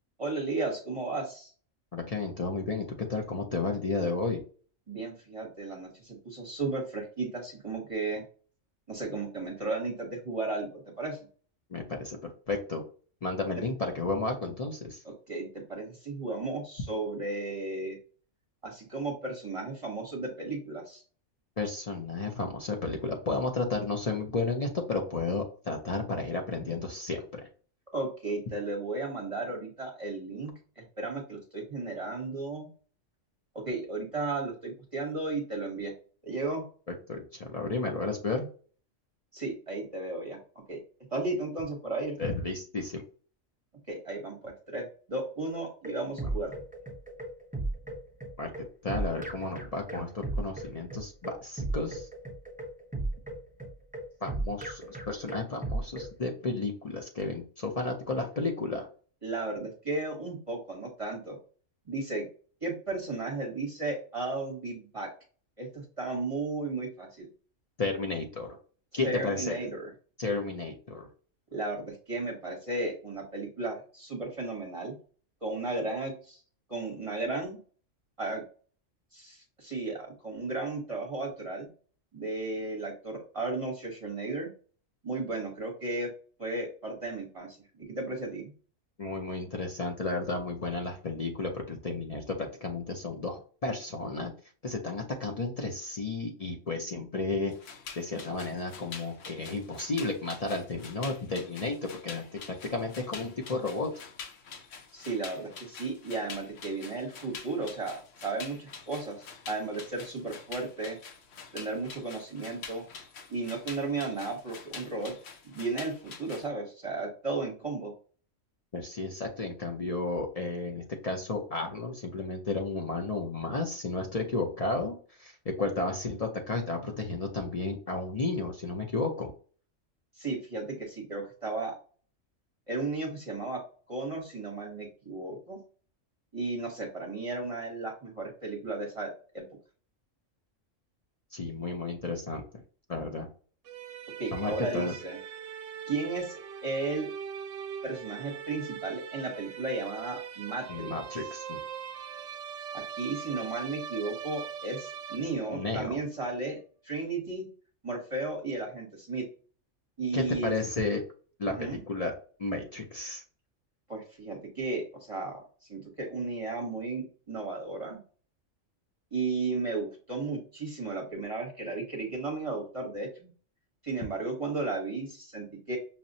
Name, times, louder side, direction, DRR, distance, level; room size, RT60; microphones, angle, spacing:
voice 1, 0.2-1.5 4.9-8.2 8.9-11.3 13.5-13.6 15.3-18.0 18.6-21.0 27.9-32.7 33.5-35.9 36.2-36.6 39.3-40.4 40.7-40.8 41.1-42.2 43.9-46.5 59.2-61.4 61.9-62.2 62.6-65.1 65.6-67.3 69.0-69.9 71.5-74.9 75.4-76.4 76.7-77.6 78.2-78.4 79.1-81.7 82.1-84.5 85.0-86.1 86.4-88.5 104.9-111.0 111.5-112.8 113.3-115.2 115.4-117.9 130.2-131.7 132.7-133.6 133.9-135.6 136.3-139.4 144.2-145.2 145.9-147.1 147.8-151.2 152.7-156.6 156.8-157.4 157.8-159.2 160.0-160.5 161.4-161.8 163.9-168.0 169.1-173.3 173.8-175.8, right 3 dB, 30° right, -2 dB, 0.9 m, -34 dB
voice 2, 1.9-4.4 11.7-12.2 12.5-12.8 13.2-15.0 21.6-27.4 36.9-38.5 42.2-43.0 48.4-52.1 54.2-58.9 67.8-68.6 68.9-69.6 70.2-71.1 89.0-94.3 94.6-97.5 98.0-103.9 118.7-129.3 141.3-142.4 142.9-143.3 144.3-144.9 150.7-151.6 155.2-156.0 160.1-161.0 161.4-162.1 162.4-163.2, left 3 dB, 50° left, 2 dB, 0.4 m, -33 dB
sound 1, 45.5-56.1, right 2 dB, 10° right, 0.4 m, -35 dB
sound 2, 97.5-116.5, left 5 dB, 75° left, 1.0 m, -46 dB
sound 3, 143.7-155.7, right 8 dB, 75° right, 0.9 m, -41 dB
5.8 x 2.0 x 2.6 m, 0.40 s
omnidirectional pair, 1.3 m